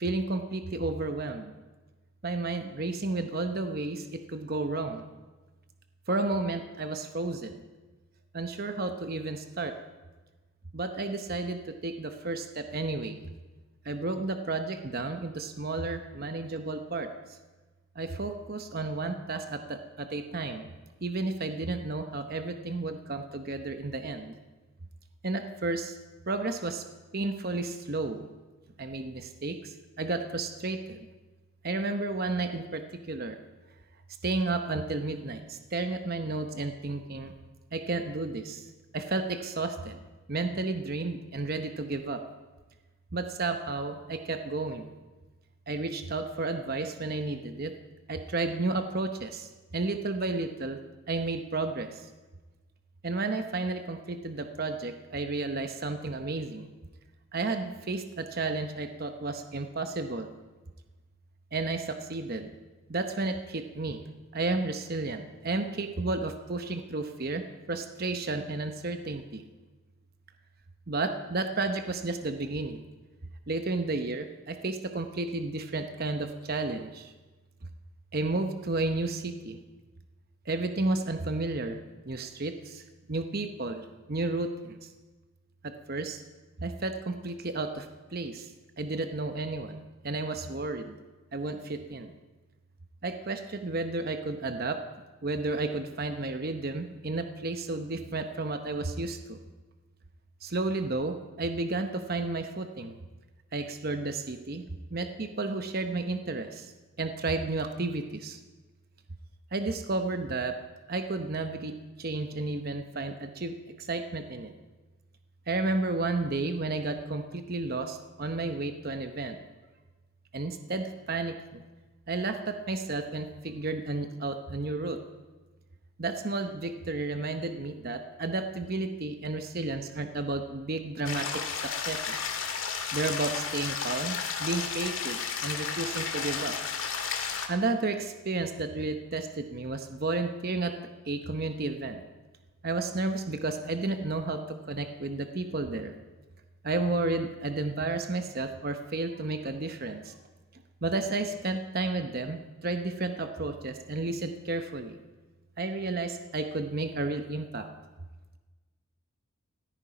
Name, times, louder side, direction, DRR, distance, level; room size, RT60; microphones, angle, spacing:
voice 1, 0.0-1.5 2.2-4.0 4.3-5.0 6.1-7.5 8.3-9.7 10.7-13.2 13.9-17.1 18.0-20.6 21.0-24.3 25.2-25.9 26.3-26.8 27.1-28.2 28.8-29.5 30.0-31.0 31.6-32.8 33.1-33.4 34.2-35.4 35.7-37.3 37.7-38.6 38.9-40.0 40.3-42.2 43.1-44.9 45.7-47.7 48.1-49.4 49.7-50.8 51.1-51.9 53.0-56.7 57.3-60.3 61.5-62.5 62.9-64.0 64.3-67.4 67.7-69.4 70.9-72.8 73.5-77.0 78.1-79.6 80.5-81.8 82.1-82.8 83.1-83.8 84.1-84.7 85.9-86.2 86.6-87.8 88.1-88.4 88.8-89.8 90.0-90.9 91.3-92.1 93.0-94.8 95.2-99.4 100.4-102.9 103.5-104.6 104.9-106.5 107.0-108.4 109.5-110.5 110.9-111.7 112.0-113.5 113.9-114.5 115.5-119.4 120.3-121.3 122.1-125.0 126.0-131.2 131.9-132.2 132.9-136.5 137.5-140.7 141.1-142.0 142.6-144.4 144.7-145.9 146.6-150.0 150.8-155.0 155.6-157.7, right 2 dB, 45° right, 7 dB, 0.9 m, -32 dB
sound 1, 131.1-137.5, left 6 dB, 70° left, 1.8 m, -33 dB
16.0 x 13.5 x 5.0 m, 1.2 s
head